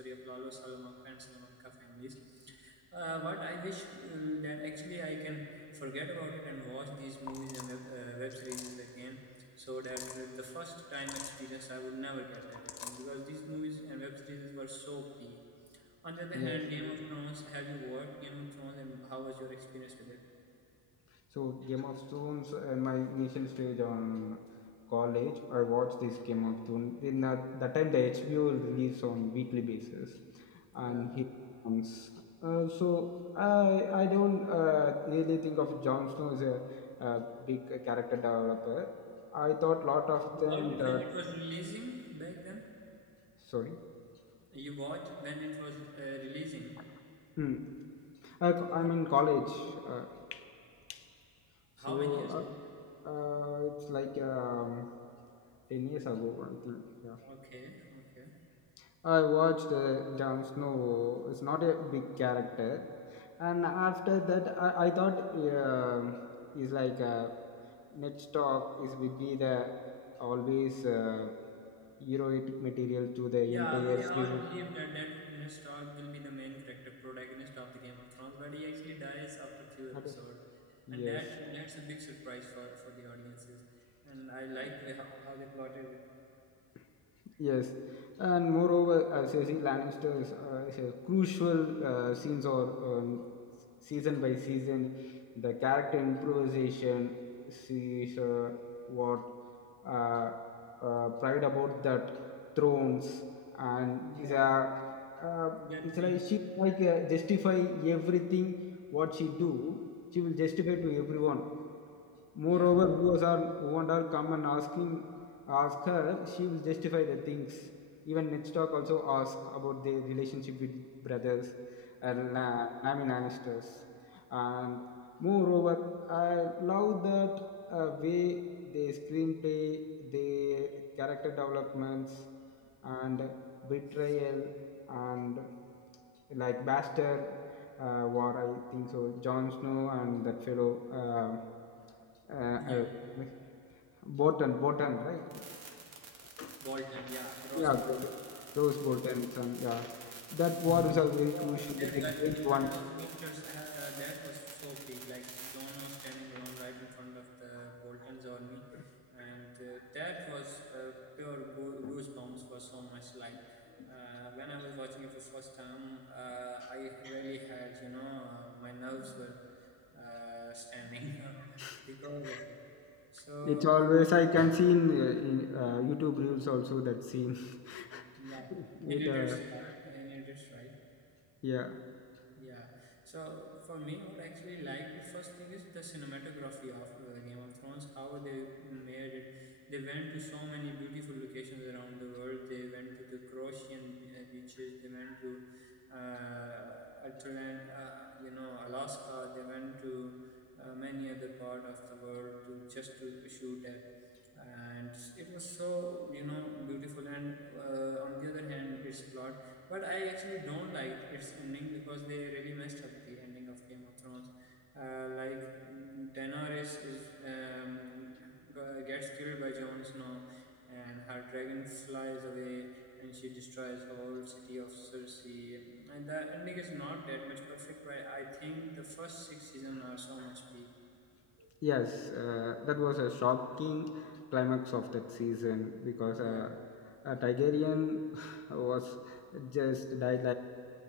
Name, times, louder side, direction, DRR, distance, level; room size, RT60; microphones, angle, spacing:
voice 1, 0.0-9.2 9.6-15.4 15.7-20.2 21.7-21.8 30.8-31.2 40.3-42.7 44.5-46.8 51.8-52.5 57.2-58.3 73.5-80.4 80.9-83.6 84.0-86.0 104.0-104.5 105.6-106.2 112.4-112.7 122.3-122.5 132.6-132.7 142.5-142.9 146.6-147.9 148.7-149.0 150.4-150.7 151.3-171.6 171.9-172.6 173.1-174.1 178.2-178.5 178.8-180.7 182.4-203.8 204.3-230.7 231.4-231.5 236.1-236.5, equal, 20° right, 1 dB, 1.8 m, -44 dB
sound 1, 7.0-7.1 7.3-7.8 8.3-8.9 9.7-10.2 10.9-11.4 12.3-13.0, left 10 dB, 60° left, 1.1 m, -46 dB
voice 2, 21.4-24.4 24.9-30.1 30.7-31.2 31.6-32.1 32.4-36.7 37.0-38.9 39.3-41.0 43.5-43.8 47.4-47.7 48.2-50.4 50.9-51.0 51.9-52.5 53.0-54.9 55.7-57.2 59.0-62.9 63.1-66.2 66.5-67.4 67.9-69.8 70.2-71.3 72.0-74.4 79.9-80.2 80.9-81.2 87.4-87.8 88.2-93.3 93.9-97.2 97.5-98.6 98.9-99.3 99.8-100.4 100.8-102.2 102.6-103.2 103.5-104.8 105.2-105.6 106.0-108.6 108.9-109.9 110.1-111.5 112.4-115.1 115.5-117.7 118.1-121.5 122.0-123.7 124.3-124.8 125.2-132.2 132.8-133.4 133.6-134.5 134.9-135.5 136.3-137.3 137.8-141.4 142.3-142.9 143.2-143.3 144.1-145.4 146.4-146.6 147.6-148.1 148.6-152.7 161.8-162.0 171.6-171.8 172.3-172.4 173.5-179.4 181.4-181.8 231.6-236.5 237.0-240.3, left 8 dB, 30° left, 8 dB, 0.6 m, -32 dB
sound 2, 145.3-156.6, right 5 dB, 80° right, 1.8 m, -49 dB
21.5 x 9.5 x 4.8 m, 2.8 s
cardioid pair, 150°, 48 cm